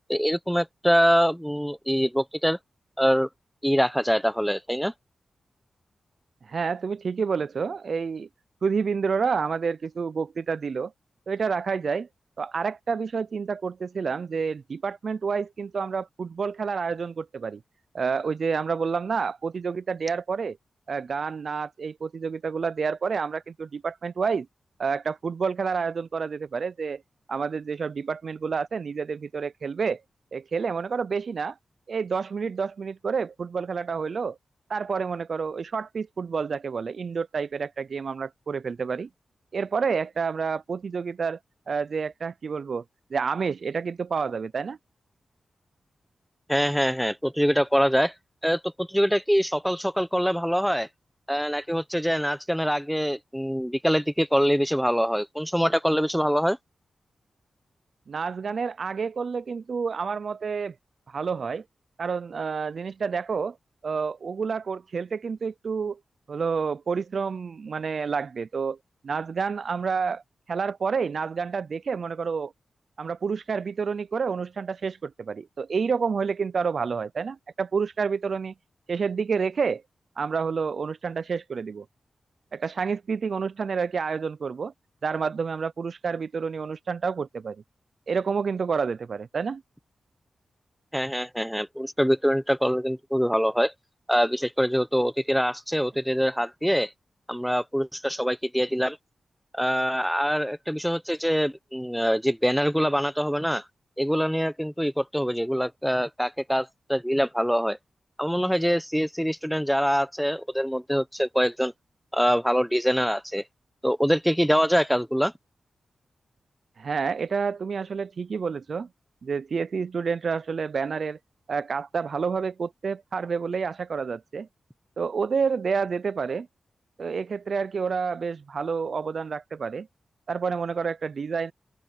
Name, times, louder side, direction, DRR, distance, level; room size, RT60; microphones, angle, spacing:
voice 1, 0.1-2.6 3.0-3.3 3.6-4.9 46.5-48.1 48.4-50.9 51.3-56.6 90.9-93.7 94.1-96.9 97.3-99.0 99.5-103.6 104.0-107.8 108.2-111.7 112.1-113.4 113.8-115.3, equal, ahead, 0.9 m, -24 dB
voice 2, 6.4-8.3 8.6-10.9 11.3-12.1 12.4-17.6 17.9-20.6 20.9-24.5 24.8-27.0 27.3-30.0 30.3-31.6 31.9-34.4 34.7-39.1 39.5-41.4 41.7-42.8 43.1-44.8 58.1-60.7 61.1-61.6 62.0-63.6 63.8-66.0 66.3-68.8 69.0-70.2 70.5-72.5 73.0-78.5 78.9-79.8 80.2-81.9 82.5-84.7 85.0-87.6 88.1-89.6 116.8-118.9 119.2-121.2 121.5-124.5 125.0-126.5 127.0-129.9 130.3-131.5, right 5 dB, 55° right, 0.3 m, -29 dB
open air
wide cardioid pair, 145°, 0 cm